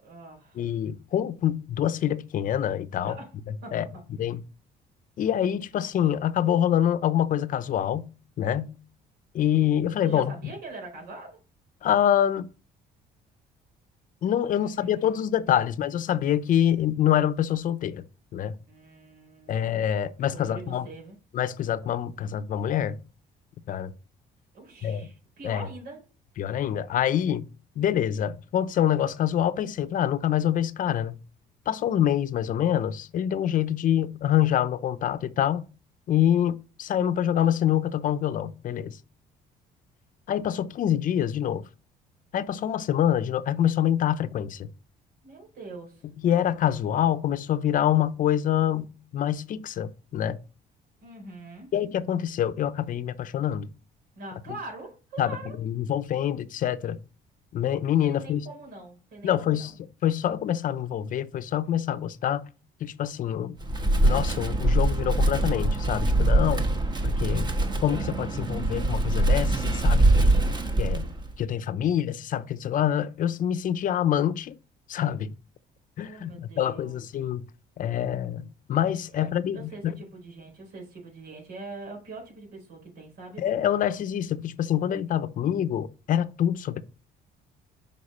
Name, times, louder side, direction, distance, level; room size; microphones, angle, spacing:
voice 1, 0.0-0.8 3.0-3.3 3.6-3.8 10.0-11.4 14.4-15.5 18.7-19.9 20.3-21.2 24.5-26.0 45.2-46.1 51.0-51.7 54.1-55.6 58.0-59.7 66.3-66.5 76.0-77.0 79.1-79.3 79.5-83.5, right 2 dB, 80° right, 4.1 m, -43 dB
voice 2, 0.6-3.1 3.7-3.9 4.2-4.4 5.2-8.1 8.4-8.8 9.3-10.5 11.8-12.5 14.2-18.0 18.3-18.5 19.5-20.8 21.3-23.0 23.7-23.9 24.8-25.1 25.4-25.7 26.4-27.5 27.8-31.1 31.7-35.7 36.1-39.0 40.3-41.6 42.3-44.7 46.2-50.4 51.7-53.7 55.2-55.4 55.6-57.0 57.5-58.4 59.2-59.8 60.0-62.5 62.8-63.6 64.0-66.6 67.0-67.5 67.8-70.3 70.8-74.6 74.9-75.3 76.0-77.5 77.8-80.0 83.4-86.8, left 10 dB, 55° left, 0.6 m, -26 dB
Wind, 63.6-71.4, right 1 dB, 25° right, 1.3 m, -23 dB
6.4 x 5.4 x 4.2 m
cardioid pair, 110°, 17 cm